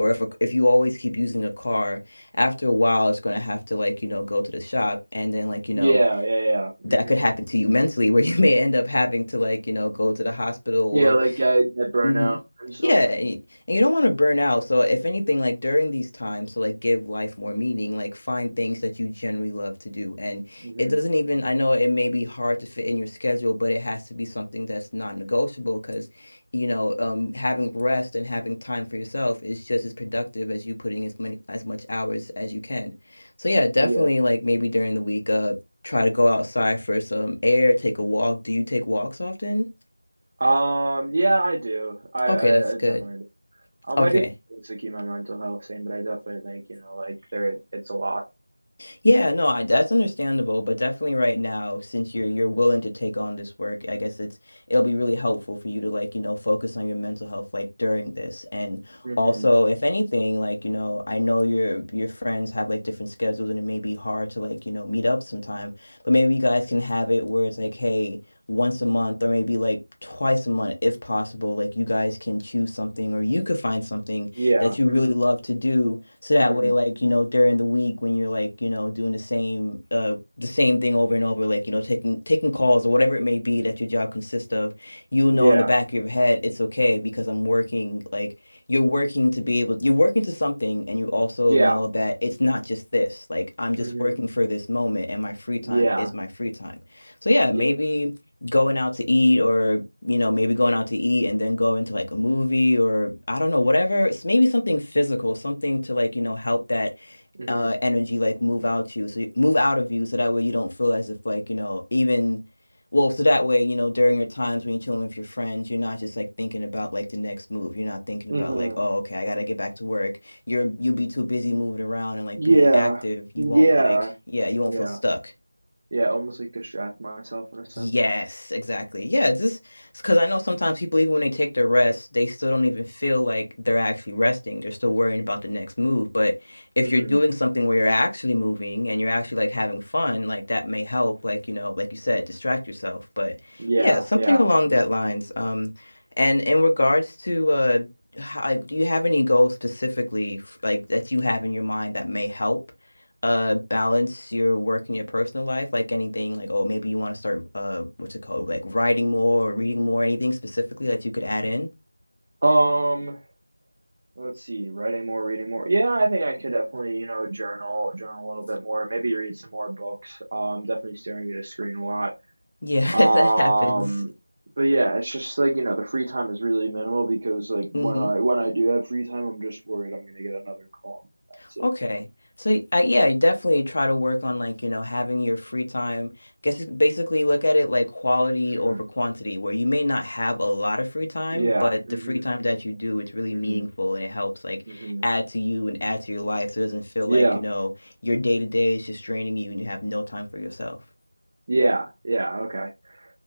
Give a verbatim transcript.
Or if a if you always keep using a car, after a while, it's gonna have to, like, you know, go to the shop, and then, like, you know, Yeah, yeah, yeah. that could happen to you mentally where you may end up having to, like, you know, go to the hospital Yeah, or like, uh, get Mhm. burnout and Yeah, stuff. and and you don't wanna burn out, so if anything, like, during these times to, like, give life more meaning, like, find things that you genuinely love to do, and it Mhm. doesn't even I know it may be hard to fit in your schedule, but it has to be something that's non-negotiable 'cause, you know, um, having rest and having time for yourself is just as productive as you putting as many as much hours as you can. So, yeah, Yeah. definitely, like, maybe during the week, uh, try to go outside for some air, take a walk. Do you take walks often? Um, yeah, I do. I Okay, I that's I good. definitely do. Um, I do Okay. things to keep my mental health sane, but I definitely think, you know, like, there it's a lot. Yeah, no, I that's understandable, but definitely right now, since you're you're willing to take on this work, I guess it's it'll be really helpful for you to, like, you know, focus on your mental health, like, during this, and Mhm. also, if anything, like, you know, I know your your friends have, like, different schedules, and it may be hard to, like, you know, meet up sometime, but maybe you guys can have it where it's like, "Hey, once a month or maybe, like, twice a month, if possible," like, you guys can choose something, or you could find something Yeah, that you really mhm. love to do, so that way, Mhm. like, you know, during the week when you're, like, you know, doing the same, uh the same thing over and over, like, you know, taking taking calls or whatever it may be that your job consists of, you'll know in the Yeah. back of your head, "It's okay because I'm working," like, you're working to be able you're working to something, and you also Yeah. know that it's not just this, like, "I'm just Mhm. working for this moment, and my free time Yeah. is my free time." So, yeah, Yeah. maybe going out to eat or, you know, maybe going out to eat and then going to, like, a movie or, I don't know, whatever s maybe something physical, something to, like, you know, help that, uh, Mhm. energy, like, move out you so you move out of you so that way you don't feel as if, like, you know, even well, so that way, you know, during your times when you're chilling with your friends, you're not just, like, thinking about, like, the next move, you're not thinking about, like, Mhm. "Oh, okay, I gotta get back to work." You're you'll be too busy moving around and, like, being Yeah. active, you won't, Yeah. like yeah, you won't feel Yeah. stuck. Yeah, almost, like, distract myself in a sense. Yes, exactly. Yeah, it's just it's 'cause I know sometimes people, even when they take their rest, they still don't even feel like they're actually resting, they're still worrying about the next move, but if you're Mhm. doing something where you're actually moving and you're actually, like, having fun, like, that may help, like, you know, like you said, distract yourself, but, yeah, Yeah, something yeah, along that mhm. lines, um, and in regards to, uh, ho do you have any goals specifically f like, that you have in your mind that may help, uh, balance your work and your personal life? Like, anything like, oh, maybe you wanna start, uh, what's it called? Like, writing more or reading more, anything specifically that you could add in? Um, let's see, writing more, reading more yeah, I think I could definitely, you know, journal journal a little bit more, maybe read some more books, um, definitely staring at a screen a lot. Yeah, that happens. Um, but, yeah, it's just, like, you know, the free time is really minimal because, like, when I Mhm. when I do have free time, I'm just worried I'm gonna get another call, that's it. Okay. So, y uh, yeah, definitely try to work on, like, you know, having your free time guess it's basically look at it like quality over Mhm. quantity, where you may not have a lot of free time, Yeah, but the free mhm. time that you do, it's really Mhm. meaningful, and it helps, like, Mhm. add to you and add to your life so it doesn't feel like, you Yeah. know, your day to day is just draining you and you have no time for yourself. Yeah, yeah, okay.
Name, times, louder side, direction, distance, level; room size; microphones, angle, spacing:
voice 1, 0.0-6.0 6.9-11.1 12.0-12.4 12.8-13.4 13.7-35.6 35.8-39.7 42.3-43.0 44.0-44.3 48.8-54.3 54.7-68.2 68.5-76.0 76.2-88.3 88.7-96.7 97.0-98.1 98.4-107.2 107.5-112.4 112.9-124.0 124.3-125.2 127.8-147.9 148.1-152.6 153.2-161.7 172.6-173.9 177.7-178.1 181.6-182.1 182.4-186.1 186.4-191.8 192.1-197.7 198.0-200.8, left 1 dB, 35° left, 0.6 m, -24 dB
voice 2, 5.8-6.7 7.0-7.2 10.9-12.3 12.6-13.0 20.6-21.0 33.8-34.1 40.4-43.2 43.9-44.2 44.7-48.2 59.0-59.4 74.3-75.1 76.4-76.7 85.4-85.7 91.5-91.8 93.8-94.2 95.7-96.1 97.5-97.6 107.4-107.7 118.3-118.8 122.4-123.0 123.4-124.1 124.7-125.0 125.9-127.9 136.8-137.2 143.6-144.9 162.4-163.2 164.2-172.1 172.9-174.1 174.6-181.0 181.6-181.7 188.5-188.8 191.3-192.2 193.3-193.7 194.7-195.0 197.0-197.4 201.5-203.1, right 2 dB, 35° right, 0.5 m, -24 dB
2.6 x 2.1 x 2.7 m
figure-of-eight pair, 170°, 0 cm